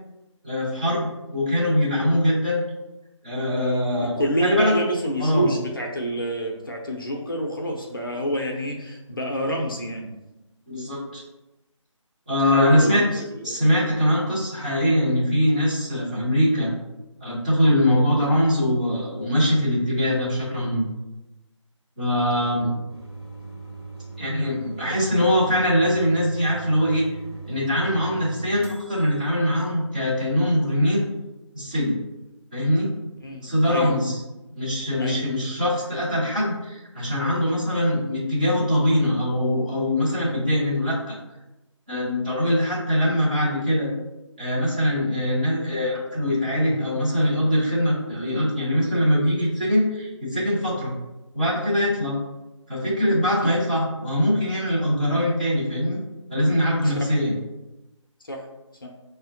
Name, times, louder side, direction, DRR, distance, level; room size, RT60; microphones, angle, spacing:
voice 1, 0.4-2.6 3.2-4.8 5.2-5.5 10.7-11.2 12.3-13.1 13.4-16.7 17.2-20.9 22.0-22.7 24.2-27.0 27.5-31.0 31.5-31.9 32.5-32.9 33.4-34.2 34.5-41.2 41.9-43.9 44.4-50.9 51.3-52.2 52.7-56.0 56.3-57.4, left 1 dB, 15° right, -9 dB, 0.7 m, -22 dB
voice 2, 4.2-10.1 12.4-13.6 33.2-33.9 35.0-35.3 53.4-53.5 56.8-57.1 58.3-58.5 58.8-58.9, right 1 dB, 45° left, 0 dB, 0.5 m, -28 dB
sound 1, 22.9-29.4, right 3 dB, 50° right, 1.1 m, -40 dB
5.5 x 2.1 x 2.6 m, 1.0 s
figure-of-eight pair, 160°, 16 cm